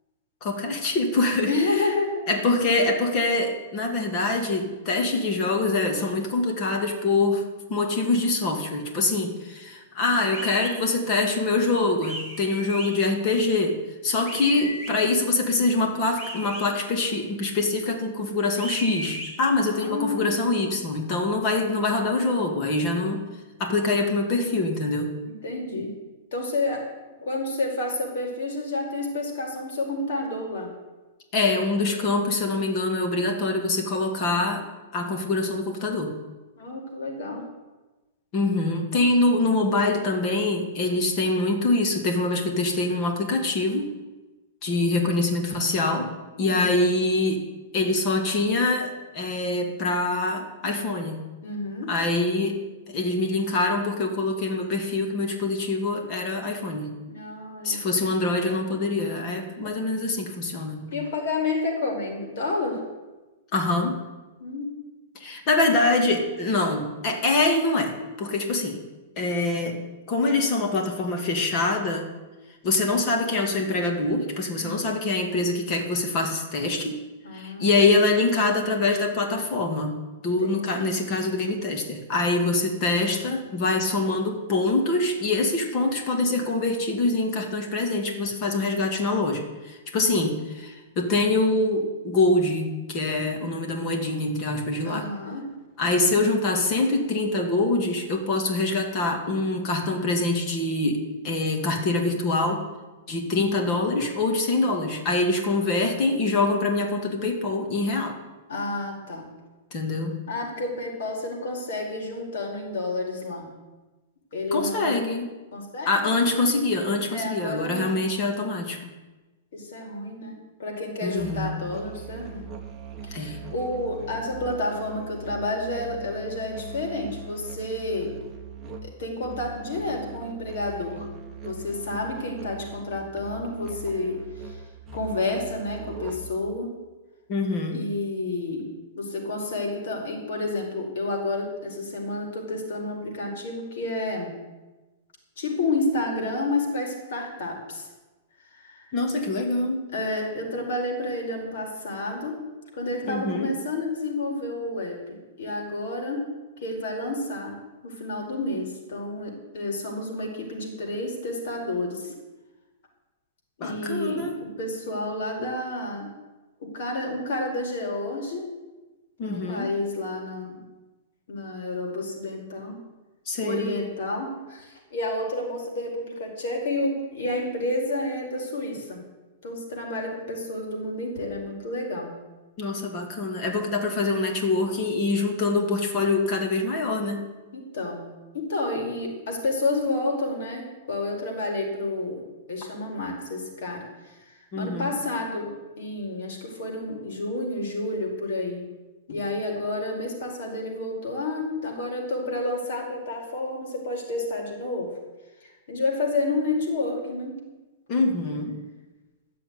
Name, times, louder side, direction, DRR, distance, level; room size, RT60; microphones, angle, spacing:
voice 1, 0.4-1.5 1.8-1.9 2.3-7.4 7.7-13.8 14.0-23.2 23.6-25.1 25.8-25.9 31.3-34.6 34.9-36.1 38.3-43.9 44.6-46.1 46.4-47.5 47.7-51.2 51.9-52.6 52.9-56.9 57.6-60.9 63.5-64.0 65.2-68.8 69.2-69.8 70.1-72.1 72.6-77.0 77.3-79.9 80.2-95.1 95.8-102.6 103.1-108.2 109.7-110.2 114.5-115.3 115.9-118.8 121.0-121.5 123.1-123.4 137.3-137.8 148.9-149.9 153.0-153.5 163.6-164.4 169.2-169.7 173.3-173.7 182.6-187.2 194.5-194.9 207.9-208.6, left 2 dB, 30° left, 2 dB, 2.3 m, -24 dB
voice 2, 1.5-2.2 19.6-20.3 25.3-25.9 26.3-26.9 27.2-30.7 36.5-37.4 46.5-46.8 51.4-51.9 57.1-57.8 60.9-62.8 64.4-64.7 74.5-74.7 77.2-78.0 80.4-80.9 94.8-95.5 108.5-109.3 110.3-113.5 114.3-115.0 115.5-116.1 117.1-118.0 119.5-122.5 123.0-128.1 128.8-131.0 131.4-134.6 134.9-136.7 137.7-138.7 138.9-144.3 145.4-147.9 148.4-148.9 149.9-152.4 152.7-156.3 156.6-157.6 157.8-162.1 163.6-166.1 166.6-168.5 169.2-170.6 171.3-172.8 173.4-179.0 179.4-182.1 187.5-188.0 188.3-192.2 192.5-195.5 195.8-198.6 199.1-204.9 205.4-207.4, left 2 dB, 65° left, 0 dB, 4.7 m, -30 dB
sound 1, 10.3-10.7 12.0-12.9 14.2-14.9 16.2-16.6 18.5-19.3, equal, 10° left, 3.4 m, -35 dB
Musical instrument, 121.2-136.5, right 4 dB, 15° right, 1.3 m, -40 dB
13.5 x 7.7 x 9.5 m, 1.1 s
supercardioid pair, 165°, 0 cm